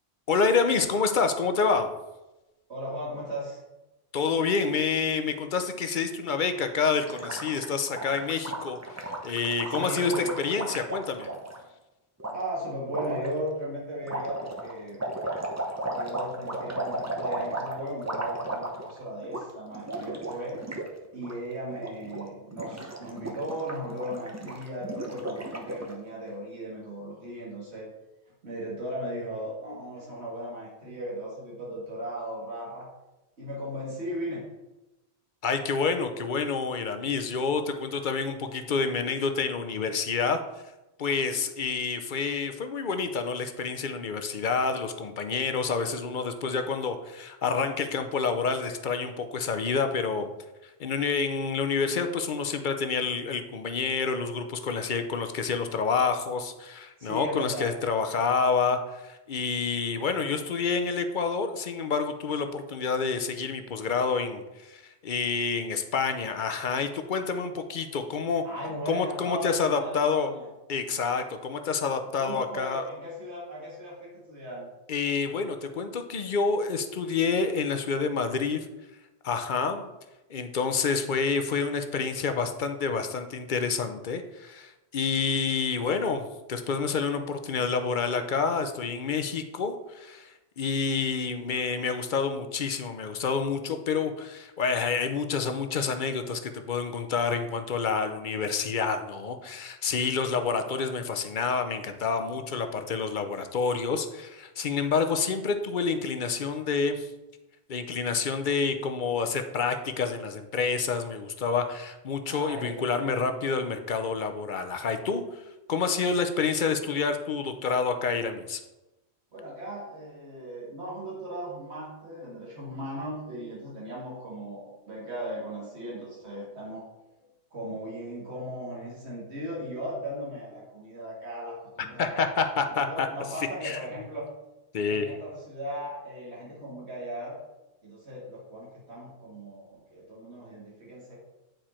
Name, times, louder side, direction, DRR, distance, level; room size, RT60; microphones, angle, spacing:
voice 1, 0.3-1.9 4.1-11.3 35.4-40.4 41.0-50.3 50.6-68.4 68.9-70.3 70.7-72.8 74.9-78.7 79.2-79.9 80.3-107.1 107.7-115.4 115.7-118.6 132.0-133.1 133.6-133.8 134.7-135.1, left 5 dB, 55° left, 7 dB, 0.8 m, -28 dB
voice 2, 2.7-3.6 9.7-10.4 12.3-15.2 15.9-20.6 21.1-27.9 28.4-32.9 33.4-34.4 57.0-57.7 68.4-70.5 72.2-74.7 112.3-113.1 119.3-126.9 127.5-132.2 132.7-134.3 134.9-137.4 137.8-141.2, equal, 85° right, -5 dB, 2.1 m, -37 dB
Gurgling, 6.9-11.6 12.2-12.3 12.9-13.3 14.0-19.0 19.2-19.4 19.7-20.9 21.1-21.3 21.7-22.2 22.5-25.9, right 1 dB, 15° right, 0.8 m, -35 dB
9.0 x 4.8 x 4.3 m, 1.0 s
omnidirectional pair, 1.1 m